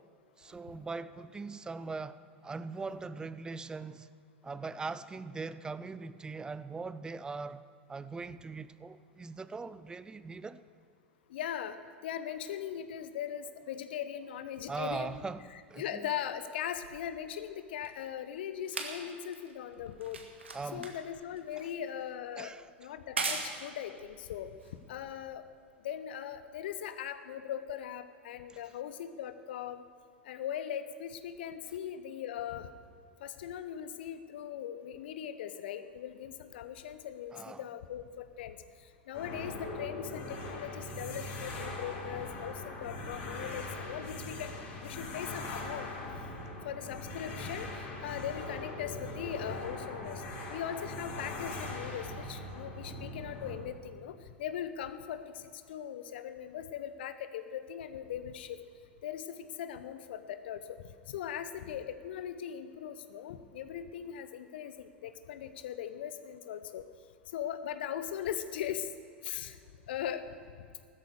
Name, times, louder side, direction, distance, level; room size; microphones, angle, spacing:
voice 1, 0.4-4.1 4.4-7.6 7.9-10.6 14.7-16.1 20.5-20.9 21.6-21.7 22.4-22.7 28.5-28.6 37.3-37.6, right 4 dB, 10° right, 0.5 m, -41 dB
voice 2, 11.3-11.8 12.0-15.1 15.8-20.2 20.7-24.5 24.9-25.4 25.8-29.8 30.2-32.7 33.2-38.6 39.1-44.5 44.8-45.9 46.6-50.2 50.5-58.6 59.0-66.8 67.3-68.9 69.2-69.6 69.9-70.2, left 9 dB, 60° left, 0.8 m, -40 dB
sound 1, 16.8-25.4 26.3-26.4, right 3 dB, 80° right, 1.6 m, -41 dB
sound 2, 39.1-53.6, left 2 dB, 45° left, 3.9 m, -41 dB
15.5 x 13.5 x 4.8 m
figure-of-eight pair, 90°, 6 cm